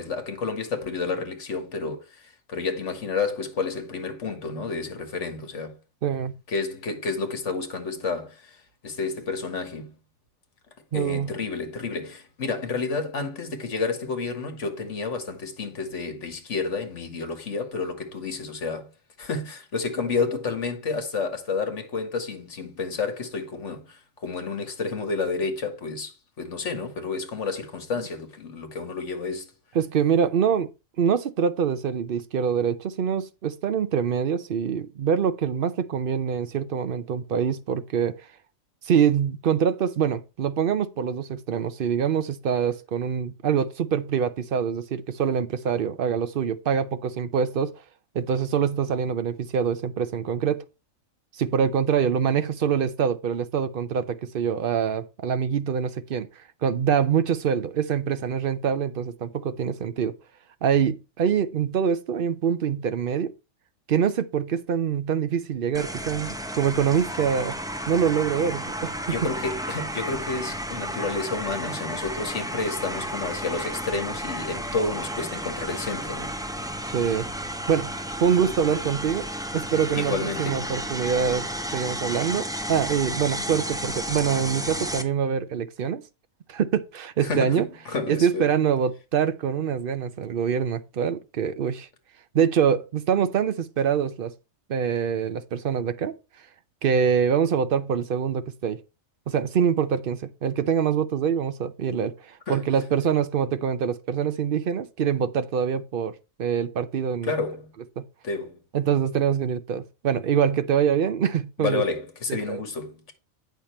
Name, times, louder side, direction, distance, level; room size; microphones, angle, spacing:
voice 1, 0.0-5.8 6.5-9.9 10.9-18.9 19.2-29.5 69.1-76.3 80.0-80.6 87.2-88.5 102.5-102.6 107.2-107.7 108.2-108.6 111.6-113.1, left 4 dB, 65° left, 1.8 m, -30 dB
voice 2, 6.0-6.4 10.9-11.3 29.7-30.7 31.0-38.2 38.8-47.7 48.1-50.6 51.3-56.3 56.6-60.1 60.6-63.3 63.9-67.6 67.9-69.0 76.9-77.3 77.7-79.3 79.5-81.5 81.7-86.0 86.5-87.7 88.1-91.9 92.3-94.3 94.7-96.2 96.8-98.8 99.3-107.3 108.0-108.1 108.7-111.8 112.3-112.6, right 7 dB, 50° right, 0.7 m, -25 dB
sound 1, 65.7-85.0, equal, 5° right, 0.5 m, -32 dB
8.7 x 5.9 x 4.3 m
omnidirectional pair, 1.4 m